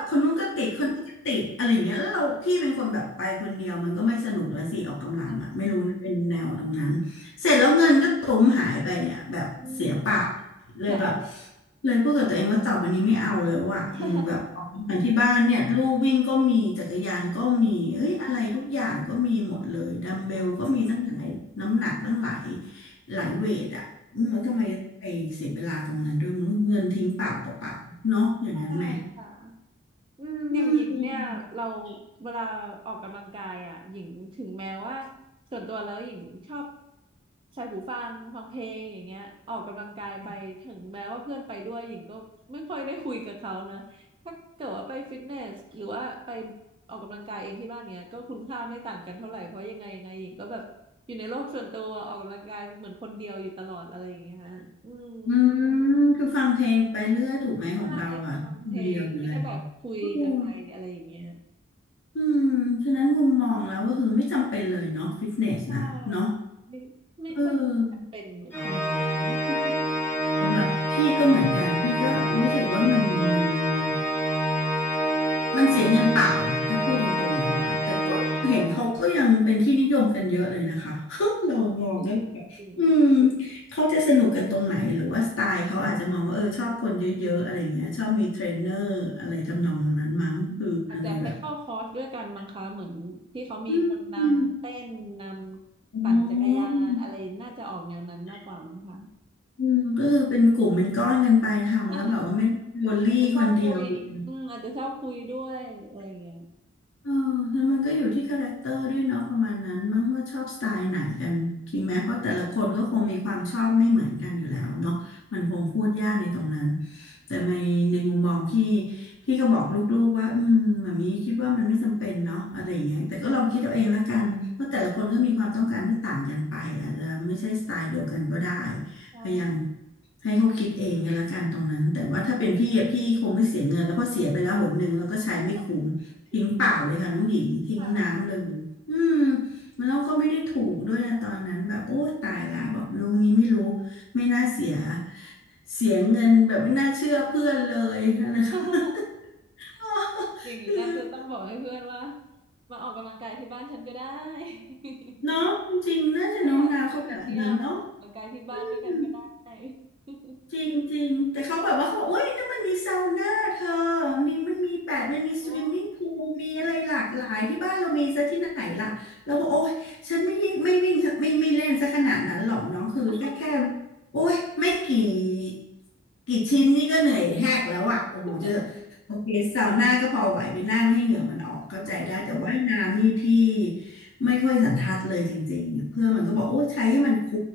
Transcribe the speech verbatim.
คนนู้นก็ติดคนนี้ก็ติดอะไรอย่างเงี้ยแล้วเราพี่เป็นคนแบบไปคนเดียวมันก็ไม่สนุกแล้วสิออกกำลังอ่ะไม่รู้เป็นแนวแบบนั้นเสร็จแล้วเงินก็ตุ้มหายไปเนี่ยแบบเสียเปล่าเลยแบบเลยพูดกับตัวเองว่าต่อไปนี้ไม่เอาเลยว่ะอืมแบบเหมือนที่บ้านเนี่ยลู่วิ่งก็มีจักรยานก็มีเฮ้ยอะไรทุกอย่างก็มีหมดเลยดัมเบลก็มีตั้งหลายน้ำหนักตั้งหลายหลายเวทอ่ะอืมแล้วทำไมไปเสียเวลาตรงนั้นด้วยมึงเงินทิ้งเปล่าเปล่าๆเนาะอย่างนั้นใช่ไหมค่ะอืมออืย่างหญิงเนี่ยมเราเวลาออกกำลังกายอ่ะหญิงถึงแม้ว่าส่วนตัวแล้วหญิงชอบใส่หูฟังฟังเพลงอย่างเงี้ยออกกำลังกายไปถึงแม้ว่าเพื่อนไปด้วยหญิงก็ไม่ค่อยได้คุยกับเขานะถ้าเกิดว่าไปฟิตเนสหรือว่าไปออกกำลังกายเองที่บ้านเนี้ยก็คุณค่าไม่ต่างกันเท่าไหร่เพราะยังไงยังไงหญิงก็แบบอยู่ในโลกส่วนตัวออกกำลังกายเหมือนคนเดียวอยู่ตลอดอะไรอย่างเงี้ยฮะอืม อืมคือฟังเพลงไปเรื่อยถูกไหมของใช่เราอ่ะค่ะเพลเดียวงอยู่แล้วไม่ได้แบบคุยอืกับม ใครอะไรอย่างเงี้ยอืมฉะนั้นมุมมองแล้วก็คือไม่จำเป็นเลยเนาะฟิตเนสใช่นะเนาะไม่ไม่เอค่อยจำอเป็นขนาดนั้น สำหรับพี่ก็เหมือนกันพี่ก็รู้สึกว่ามันมันมันเสียเงินเปล่าอะถ้าพูดตรงๆแล้วอะแต่ก็เห็นเขาก็ยังเป็นที่นิยมกันเยอะเลยนะคะเรามองแล้วแบบจริงอืมเขาจะสนุกกันตรงไหนหรือว่าสไตล์เขาอาจจะมองว่าเออชอบคนเยอะๆอะไรอย่างเงี้ยชอบมีเทรนเนอร์อะไรทำนองนั้นมั้งคืออาจจะไปอะไรแบบเข้าคอร์สด้วยกันมั้งคะเหมือนที่เขามีอืคนนำม เต้นนำปั่นจักรยานอะไรน่าจะออกแนวนั้นมากกว่ามั้งคะอืมก็คือเป็นกลุ่มเป็นก้อนกันไปทำแล้วแบบว่าไม่วอลลี่อาจจะชคนเดียวอบคุยอืมอาจจะชอบคุยด้วยอะไรอย่างเงี้ยเออแล้วมันก็อยู่ที่คาแรคเตอร์ด้วยเนาะประมาณนั้นมั้งว่าชอบสไตล์ไหนกันทีแม้เพราะแต่ละคนก็คงมีความชอบไม่เหมือนกันอยู่แล้วเนาะมันคงพูดยากในตรงนั้นแต่ในในมุมมองพี่พี่ก็บอกลูกๆว่าอืมแบบนี้คิดว่ามันไม่จำเป็นเนาะอะไรอย่างเงี้ยแต่ก็ลองคิดเอาเองละกันเพราะแต่ละคนก็มีความต้องการที่ต่างกันไปอาจจะไม่ใช่สไตล์เดียวกันก็ได้พยายาม ใช่ให้เขาคิดเองกันละกันตรงนั้นแต่ว่าถ้าเป็นพี่อะพี่คงไม่เสียเงินแล้วก็เสียไปแล้วหนหนึ่งแล้วก็ใช้ไม่คุ้มทิ้งเปล่าเลยค่ะน้องหญิงทิ้งค่ะน้ำเลยอืมมันแล้วก็ไม่ได้ถูกด้วยนะตอนนั้นแบบโอ้ตายละบอกลุงนี้ไม่รู้ไม่น่าเสียเสียเงินแบบไม่น่าเชื่อเพื่อนเลยนะคะ อย่างนี้น่าจะต้องบอกให้เพื่อนว่ามาออกกำลังกายที่บ้านฉันก็ได้ เนาะจริงๆน่าจะใช่โน้มน้าวเขาแบบเนี่ยมาอนั้นเนาะ อกกำลังกายที่บ้านด้วยกันก็ได้ จริงจริงแต่เขาแบบว่าเขาโอ้ยนั่นมันมีซาวน่าเธอมีมันมีแปดมันมีสวิมมิ่งพูลมีอะไรหลากหลายที่บ้านเรามีซะที่ไหนล่ะแล้วก็โอ้ยฉันไม่ยิ่งไม่วิ่งไม่ไม่เล่นซะขนาดนั้นหรอกน้องคือแค่แค่โอ้ยไม่กี่กี่ชิ้นนี่ก็เหนื่อยแหกแล้วอ่ะโอ้โหเจอโอเคซาวน่าก็พอไหวไปนั่งให้เหงื่อมันออกเข้าใจได้แต่ว่ายน้ำนี่พี่ไม่ค่อยสันทัดเลยจริงๆเพื่อนมันก็บอกโอ้ใช้ให้มันคุ้ม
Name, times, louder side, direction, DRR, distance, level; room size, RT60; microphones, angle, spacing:
voice 1, 0.0-9.5 9.8-10.3 10.7-11.2 11.8-14.4 14.7-23.9 24.1-29.0 30.5-31.3 55.3-59.6 60.1-60.5 62.1-66.3 67.4-68.0 70.4-74.0 74.3-74.4 75.5-82.2 82.5-91.4 93.7-94.5 95.9-97.0 99.6-104.2 107.0-129.7 130.2-135.9 136.3-138.6 138.9-139.5 139.8-145.3 145.7-148.8 149.6-151.0 155.2-157.8 158.5-159.1 160.5-173.7 174.1-175.6 176.3-178.6 179.1-187.4, left 2 dB, 75° left, -4 dB, 0.6 m, -25 dB
voice 2, 9.6-10.2 10.9-11.1 13.9-14.4 20.3-20.5 24.1-24.4 28.5-29.6 30.2-35.1 35.5-36.7 37.5-46.6 46.9-50.7 51.1-55.4 57.8-61.4 65.7-66.2 66.7-67.5 68.1-69.8 81.5-81.7 82.0-82.1 82.6-82.8 90.1-95.6 96.0-99.1 101.9-102.3 103.2-106.5 129.1-129.4 135.5-135.6 136.3-136.5 137.8-138.1 148.5-148.9 149.7-149.8 150.4-152.2 152.7-155.2 156.4-157.6 158.0-159.8 160.1-160.4 165.4-165.8 166.6-166.7 173.1-173.4 178.3-178.5 181.8-182.1 185.9-186.1, right 1 dB, 25° right, 3 dB, 0.3 m, -37 dB
Organ, 68.5-79.1, equal, 10° left, 0.6 m, -27 dB
3.0 x 2.4 x 3.1 m, 0.88 s
head